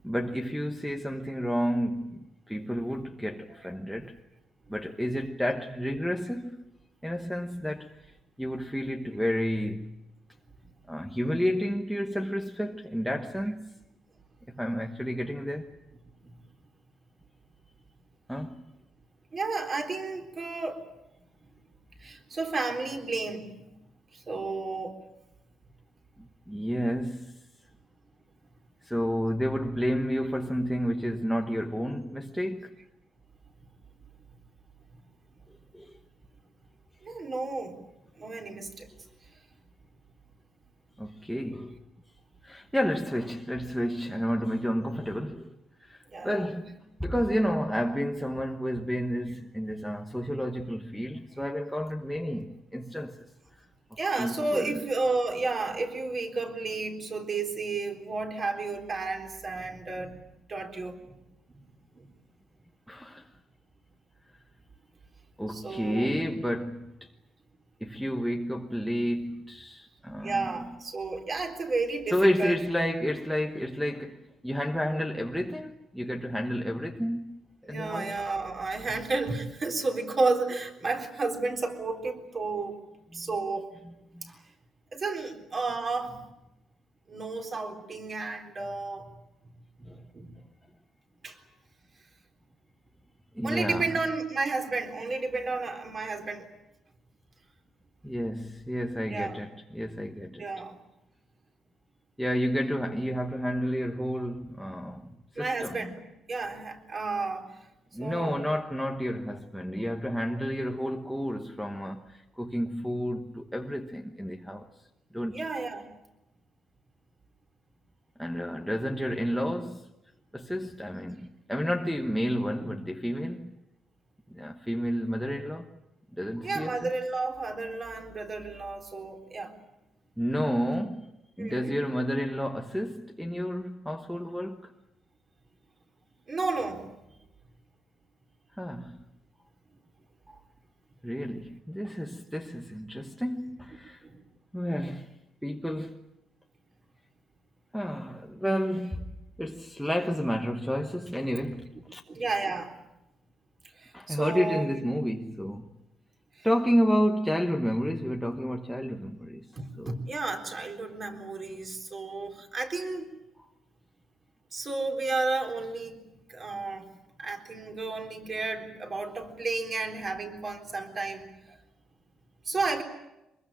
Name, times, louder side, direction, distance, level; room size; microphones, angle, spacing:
voice 1, 0.0-4.2 4.7-6.7 7.0-8.1 8.4-10.0 10.9-13.6 14.5-15.8 18.3-18.6 26.2-27.3 28.8-32.8 35.7-36.0 41.0-41.8 42.4-46.7 47.0-53.2 54.2-54.8 62.9-63.3 65.4-67.1 67.8-70.7 72.1-77.4 77.7-78.1 83.1-83.3 83.9-84.4 89.9-90.1 93.3-93.9 98.0-100.4 102.2-105.9 107.9-114.7 115.1-115.4 118.2-119.9 120.3-123.5 124.3-125.7 126.1-126.9 130.2-134.7 138.6-139.0 140.3-140.4 141.0-144.0 144.5-145.1 145.4-146.0 147.7-149.1 149.4-152.0 153.9-155.7 156.4-159.5 159.8-160.0, equal, ahead, 1.1 m, -31 dB
voice 2, 19.3-20.8 22.0-23.6 24.1-25.0 37.0-37.8 38.2-38.9 43.0-43.1 46.1-46.6 54.0-60.2 60.5-61.0 61.9-62.1 65.5-66.1 70.2-72.6 77.6-82.8 83.1-83.7 84.9-86.2 87.1-89.1 89.8-90.3 91.2-91.4 93.4-96.5 99.1-99.4 100.4-100.8 105.4-106.0 106.3-107.5 108.0-108.5 115.3-115.9 120.5-120.6 122.6-122.7 126.4-129.5 131.4-131.8 136.3-136.9 144.0-144.2 144.7-144.9 151.4-151.5 152.1-152.7 153.8-154.9 156.4-156.6 159.5-163.1 164.5-166.0 166.3-166.9 167.2-171.6 172.4-172.8, right 3 dB, 30° right, 3.8 m, -32 dB
24.5 x 21.5 x 9.0 m
cardioid pair, 150°, 0 cm